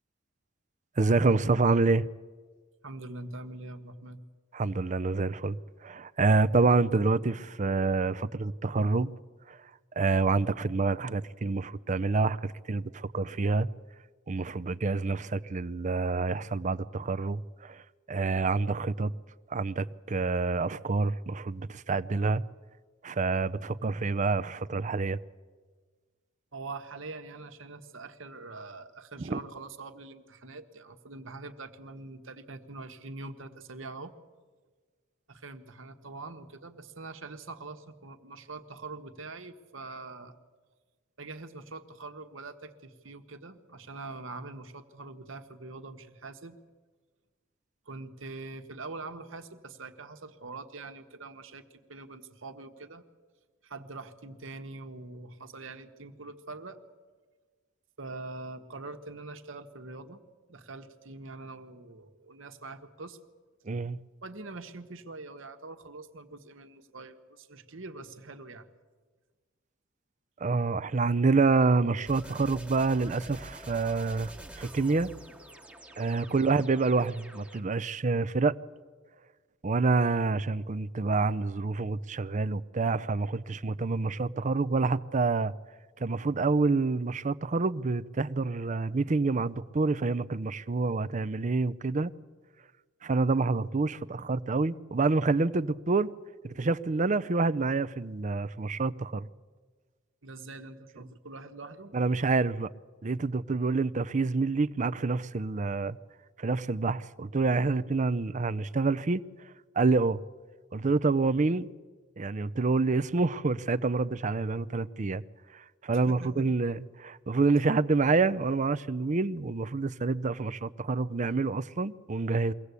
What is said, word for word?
ازيك يا مصطفى عامل ايه؟ الحمد لله. انت عامل ايه يا عبد الرحمن؟ الحمد لله انا زي الفل. آه طبعا انت دلوقتي في آه فترة التخرج. آه وعندك في دماغك حاجات كتير المفروض تعملها وحاجات كتير بتفكر فيها، والمفروض بتجهز نفسك للي هيحصل بعد التخرج. آه عندك خطط، عندك آه أفكار المفروض بتستعد لها. فبتفكر في ايه بقى في الفترة الحالية؟ هو حاليا يعني عشان لسه اخر آه، اخر شهر خلاص، هو قبل الامتحانات. يعني المفروض الامتحان يبدا كمان تقريبا اتنين وعشرين يوم، ثلاث اسابيع اهو. اخر امتحانات طبعا وكده، بس انا عشان لسه خلصت مشروع التخرج بتاعي، ف بجهز مشروع التخرج، بدات اكتب فيه وكده عشان انا عامل مشروع التخرج بتاعي في الرياضه مش الحاسب. كنت في الاول عامله حاسب، بس بعد كده حصل حوارات يعني وكده ومشاكل بيني وبين صحابي وكده. حد راح تيم تاني وحصل يعني التيم كله اتفرق. فقررت إن أنا أشتغل في الرياضة. دخلت تيم يعني أنا و- والناس معايا في القسم. مم. وأدينا ماشيين فيه شوية، ويعتبر خلصنا جزء منه صغير بس مش كبير، بس حلو يعني. اه احنا عندنا مشروع التخرج بقى للأسف آه في الكيمياء. آه كل واحد بيبقى لوحده، ما بتبقاش آه، فرق. وانا عشان كنت بقى عندي ظروف وكنت شغال وبتاع، فما كنتش مهتم بمشروع التخرج ولا حتى. كان المفروض اول مشروع التخرج بتحضر ميتنج مع الدكتور يفهمك المشروع وهتعمل ايه وكده. فانا ده ما حضرتوش فاتاخرت قوي، وبعد ما كلمت الدكتور اكتشفت ان انا في واحد معايا في ال- في مشروع التخرج. ده إزاي؟ ده أنت مش المفروض كل واحد لوحده؟ انا مش عارف بقى، لقيت الدكتور بيقول لي انت في زميل ليك معاك في نفس ال في نفس البحث. قلت له يعني احنا الاتنين هن- هنشتغل فيه؟ قال لي اه. قلت له طب هو مين؟ يعني قلت له قول لي اسمه وساعتها ما ردش عليا بقاله ثلاث ايام. فانا المفروض ان المفروض ان في حد معايا وانا ما اعرفش انه مين، والمفروض لسه نبدا في مشروع التخرج نعمله اصلا ونجهزه.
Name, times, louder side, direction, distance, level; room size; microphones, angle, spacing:
voice 1, 1.0-2.1 4.5-9.1 9.5-9.6 10.0-13.7 14.3-17.8 18.1-19.1 19.5-22.4 23.0-25.2 29.2-29.4 63.7-64.0 70.4-74.3 74.6-75.1 76.0-78.5 79.6-85.5 86.0-92.1 93.0-96.1 96.4-99.3 101.9-102.7 103.0-106.0 106.4-109.2 109.8-110.2 110.7-111.7 112.2-115.2 115.5-122.5, right 3 dB, 40° right, 0.5 m, -27 dB
voice 2, 2.8-4.2 26.5-34.1 35.3-40.3 41.2-46.6 47.9-53.0 53.6-56.8 58.0-60.2 60.5-63.2 64.2-68.7 76.3-76.5 100.2-102.0 116.1-116.5, right 3 dB, 75° right, 1.4 m, -44 dB
sound 1, 72.1-77.6, right 1 dB, 5° right, 1.0 m, -47 dB
23.0 x 17.0 x 8.2 m
head